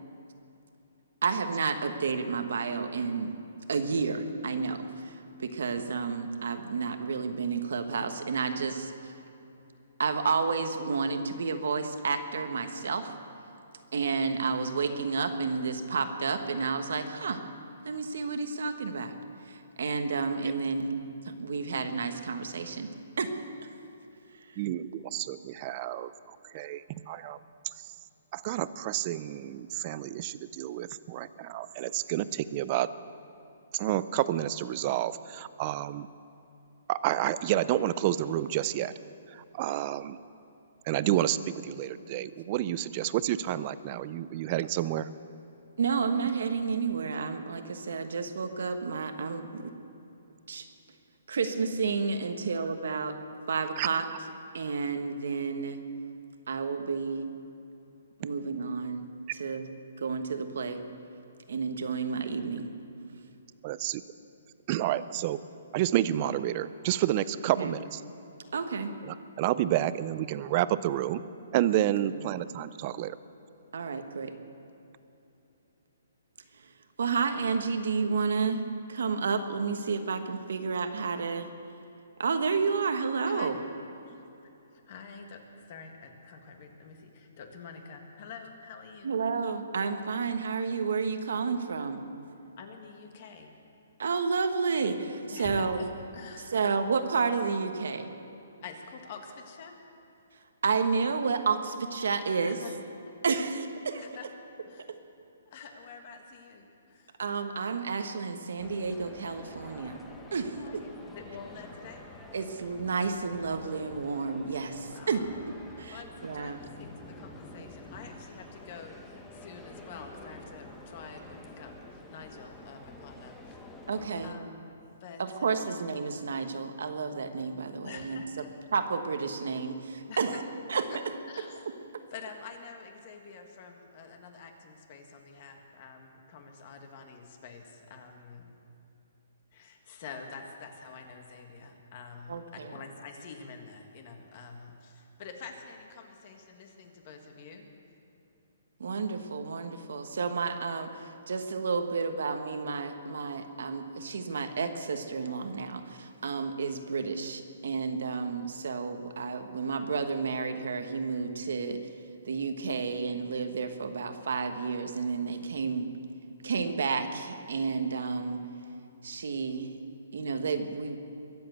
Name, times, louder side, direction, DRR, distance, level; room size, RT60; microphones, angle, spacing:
voice 1, 1.2-3.4 3.7-9.1 10.0-13.1 13.9-17.4 17.8-19.1 19.4-20.9 21.2-23.3 24.4-24.5 45.8-49.7 50.5-50.7 51.3-53.2 53.5-54.1 54.5-55.8 56.5-57.3 58.2-59.0 59.3-59.7 60.0-60.8 61.5-62.7 67.6-67.8 68.5-68.9 72.1-72.4 73.7-74.4 76.6-76.7 77.0-78.6 78.9-81.5 82.2-83.6 89.0-92.0 94.0-95.8 96.5-98.1 100.6-102.6 103.2-104.0 107.2-110.0 110.3-110.8 112.3-115.2 115.8-116.6 123.9-124.4 125.2-128.2 128.7-130.4 130.7-130.9 142.3-142.7 148.8-161.8 162.2-165.9 166.4-168.4 169.0-169.8 170.1-171.0, right 5 dB, 70° right, 8 dB, 1.3 m, -31 dB
voice 2, 24.6-26.1 26.5-27.4 28.3-32.9 33.7-36.1 36.9-38.9 39.5-40.2 40.9-41.4 41.6-45.1 53.8-53.9 63.6-64.0 64.7-65.4 65.7-68.0 69.1-71.2 71.5-73.2, right 13 dB, 25° right, 15 dB, 0.4 m, -29 dB
voice 3, 84.7-89.1 92.6-93.5 95.3-96.5 98.6-99.7 102.4-102.8 103.3-103.4 104.0-104.3 104.6-104.9 105.5-107.1 110.4-112.0 114.9-115.4 115.7-123.6 124.2-125.2 125.6-125.7 127.8-128.5 130.1-130.4 131.3-131.6 132.1-138.5 139.5-147.7, left 5 dB, 35° left, 4 dB, 1.6 m, -47 dB
Aarhus Railway Station waiting hall ambience, 108.6-124.3, left 2 dB, 5° left, 1.0 m, -48 dB
22.5 x 7.8 x 8.0 m, 2.9 s
hypercardioid pair, 170°, 0 cm